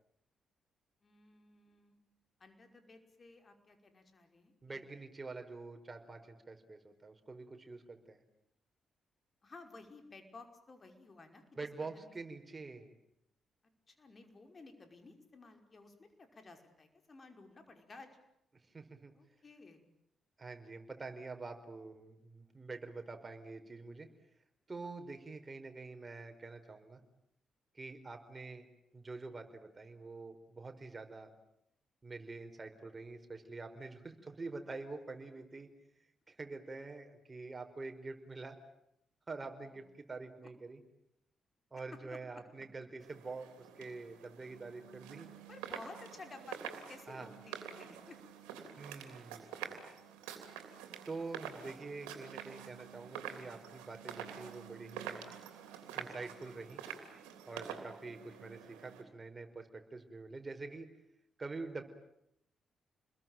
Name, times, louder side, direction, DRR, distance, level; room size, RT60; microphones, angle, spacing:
voice 1, 1.0-2.0 2.4-5.0 9.4-11.4 11.8-12.1 13.9-18.2 19.1-19.8 20.6-20.7 24.8-25.2 39.6-39.9 41.8-42.6 45.5-48.2, left 3 dB, 40° left, 6 dB, 5.5 m, -55 dB
voice 2, 4.6-8.2 11.6-12.9 18.7-19.1 20.4-24.1 24.7-27.0 27.7-28.7 28.9-31.3 32.0-35.7 36.3-38.6 39.3-40.8 41.7-45.3 47.1-47.3 48.8-49.7 51.0-55.2 55.9-56.8 57.5-60.9 61.4-61.8, right 3 dB, 35° right, 5 dB, 5.0 m, -46 dB
sound 1, 43.0-59.0, right 9 dB, 85° right, 3.3 m, -47 dB
29.5 x 21.5 x 9.1 m, 0.78 s
hypercardioid pair, 40°, 0 cm